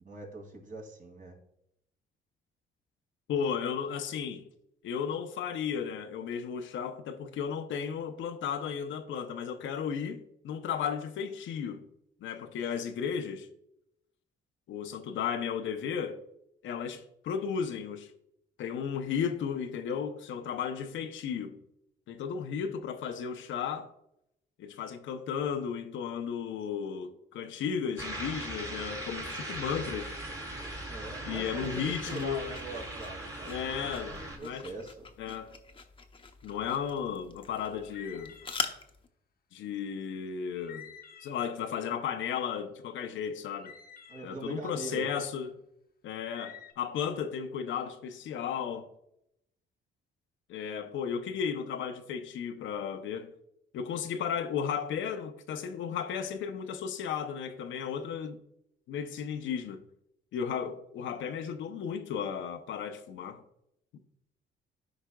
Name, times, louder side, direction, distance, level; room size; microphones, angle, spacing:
voice 1, 0.0-1.4 30.9-35.1 44.1-45.1, right 3 dB, 45° right, 2.5 m, -42 dB
voice 2, 3.3-4.5 4.8-11.9 12.2-13.5 14.7-16.2 16.6-18.1 18.6-21.6 22.1-23.9 24.6-30.1 31.2-32.5 33.5-34.7 35.2-35.5 36.4-38.4 39.5-40.9 41.2-43.7 44.2-45.6 46.0-48.9 50.5-53.3 53.7-58.4 58.9-59.8 60.3-63.4, left 7 dB, 75° left, 0.7 m, -34 dB
sound 1, 28.0-34.4, right 1 dB, 15° right, 2.1 m, -39 dB
sound 2, 31.5-39.1, left 4 dB, 25° left, 0.8 m, -43 dB
sound 3, 37.8-38.8 40.6-41.6 43.5-44.5 46.2-46.7, left 8 dB, 50° left, 1.0 m, -50 dB
13.0 x 5.0 x 2.3 m
cardioid pair, 90°, 20 cm